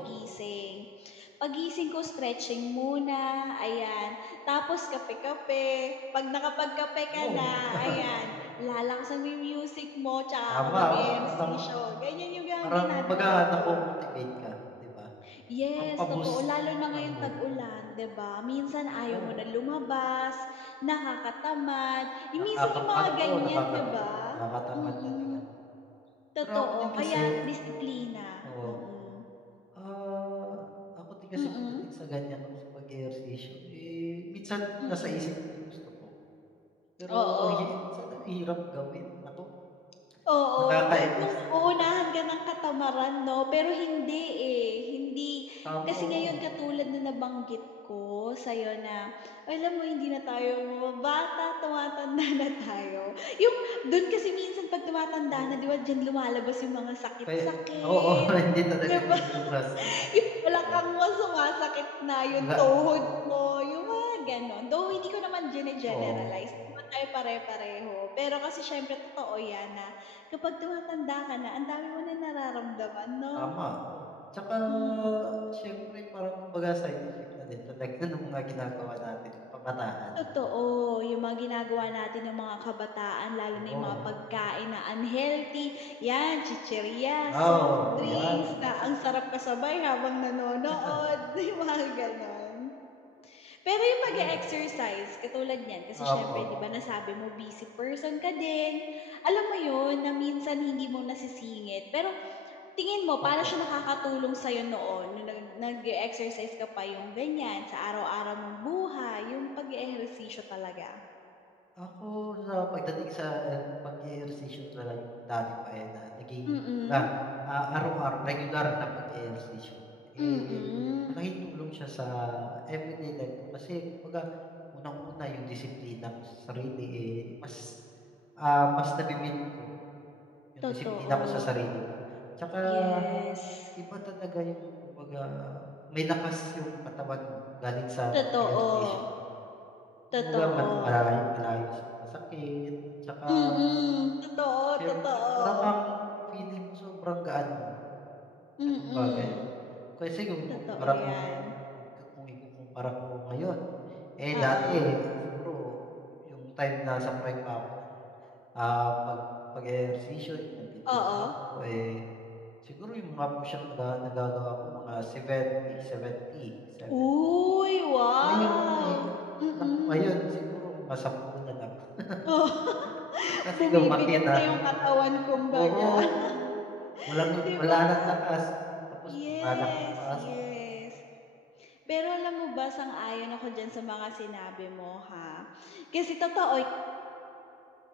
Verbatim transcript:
gising. Paggising ko stretching muna, ayan. Tapos kape-kape, 'pag nakapagkape ka Oo. na, ayan, lalakasan mo yung music mo tsaka ka Tama, oo, parang mag-ehersisyo, ganyan yung mga parang kumbaga ginagawa ko. napo-motivate ka, 'di ba? Yes, totoo Pampa-boost lalo na ng ngayong mood. tag-ulan, 'di ba? Minsan ayaw mo Oo, na lumabas, nakakatamad, yung minsan yung mga nakakapa oo, ganyan, 'di nakakata ba? nakakatamad talaga. Mm, Pero ako din totoo kaya kasi disiplina, oo, mm. ah, ako din kasi Mm, pagdating sa ganyan 'no, sa pag-ehersisyo, eh, minsan nasa mm. isip ko yung gusto ko, pero ang hi Oo. minsan ang hirap gawin, naku, Oo, nung nakakainis. uunahan ka ng katamaran 'no, pero hindi, eh, hindi Tama, kasi ngayon oo. katulad na nabanggit ko sa'yo na alam mo hindi na tayo bumabata, tumatanda na tayo. Yung dun kasi minsan 'pag tumatanda na Oo, 'di ba diyan lumalabas yung mga kaya oo, sakit-sakit, hindi 'di talaga ba? tinuturan, Yung 'di ba? balakang mo sumasakit na, yung Kumbaga tuhod mo, yung mga gano'n. Though hindi ko naman oo, gine-generalize, 'di naman tayo pare-pareho. Pero kasi siyempre totoo 'yan na kapag tumatanda ka na ang dami mo na nararamdaman 'no? tama, oo. Tsaka Mm. siyempre parang kumbaga side effect na din talaga ng mga ginagawa natin nung kabataan. Totoo, yung mga ginagawa natin nung mga kabataan lalo na yung mga Oo, pagkain na unhealthy, 'yan chichirya, soft oo, 'yan, drinks na ang sarap kasabay habang nanonood, yung mga gano'n. Pero yung oo. pag-e-exercise katulad niyan kasi siyempre Opo, 'di ba nasabi mo busy person ka din, alam mo yun na minsan hindi mo nasisingit pero tingin mo paano opo. siya nakakatulong sa'yo noon nung nag nag-e-exercise ka pa yung ganyan sa araw-araw mong buhay, yung pag-eehersisyo talaga? Ako sa pagdating sa pag-eehersisyo talaga yung dati pa, eh, na naging kumbaga, Mm. ah, araw-araw regular na pag-eehersisyo, eh, Mm. malaking tulong siya sa everyday life ko kasi kumbaga unang-una yung disiplina ko sa sarili, eh, mas, ah, mas nabi-build ko yung disiplina ko sa Totoo. sarili ko. Tsaka Yes. iba talaga yung kumbaga may lakas yung katawan mo galing sa pag-eehersisyo. Totoo. Kumbaga mal Totoo. malay malayos yung sa sakit, tsaka Mm. Totoo, siyempre para totoo. kang feeling mo sobrang gaan mo, gano'ng bagay. Mm. Kasi kung Totoo ikukumpara ko 'yan. kung ikukumpara ko ngayon, eh, Oo. dati siguro yung time na sa prime pa ako ng, ah, pag pag-eehersisyo yung naggi-gym Oo. ako, eh, siguro yung mga push-up na nagagawa ko mga seventy, seventy, seventy. Uy, Ngayon, eh, wow! naku Mm. ngayon siguro mga sampu na lang. Oh, Kasi lumaki bumibigat na na. yung katawan kumbaga. Oo, walang 'Di wala ng ba? lakas, tapos lumalaki Yes, pa sa yes. Pero alam mo ba sang-ayon ako diyan sa mga sinabi mo ha. Kasi totoo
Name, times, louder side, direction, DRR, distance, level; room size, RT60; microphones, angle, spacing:
voice 1, 0.0-11.2 11.4-13.8 15.2-24.4 24.7-25.5 26.4-29.2 31.3-31.8 34.8-35.2 37.0-37.7 40.3-47.6 47.9-58.3 58.8-66.5 66.9-73.5 74.7-75.1 80.2-87.7 88.0-92.7 93.2-111.0 116.5-117.1 120.2-121.2 130.6-131.5 132.6-133.8 138.1-139.1 140.1-140.9 143.3-145.7 148.6-149.5 150.7-151.5 154.3-154.8 160.9-161.4 166.9-169.1 169.4-170.1 172.2-176.3 177.0-178.2 179.1-181.0 181.6-186.6, left 7 dB, 45° left, 7 dB, 0.4 m, -31 dB
voice 2, 7.2-7.5 7.7-8.0 10.5-11.6 12.7-14.5 14.9-15.1 16.0-16.4 16.9-17.3 18.9-19.4 22.5-22.7 22.9-23.9 24.3-25.4 26.5-27.4 28.4-28.8 29.8-30.6 31.2-31.5 32.0-34.6 34.9-35.3 36.0-36.1 37.0-37.7 38.1-39.5 40.7-41.3 45.6-46.4 55.3-55.5 57.3-57.4 57.8-58.9 59.2-59.9 62.4-62.6 65.9-66.3 73.3-74.0 74.3-77.1 77.4-79.1 79.5-80.2 83.5-84.1 87.3-88.6 90.8-91.0 94.1-94.3 96.0-96.4 103.4-103.5 111.8-113.6 114.0-117.0 117.4-119.8 120.1-120.6 121.1-123.3 123.5-124.2 124.7-127.7 128.4-129.7 130.6-131.8 132.4-133.0 133.8-138.1 138.4-138.9 140.2-141.7 142.3-142.7 143.2-143.6 144.8-145.0 145.4-145.9 146.3-147.7 148.8-149.5 150.0-151.3 151.7-151.8 152.2-153.6 154.2-155.0 155.3-155.8 156.2-157.6 158.5-159.3 159.5-160.6 161.2-162.0 162.7-166.5 166.8-166.9 168.2-169.0 169.5-171.7 173.2-174.4 175.5-176.3 177.1-178.5 179.0-179.7 180.0-180.2, equal, 5° left, -1 dB, 1.4 m, -32 dB
16.0 x 12.5 x 3.1 m, 2.9 s
cardioid pair, 155°, 15 cm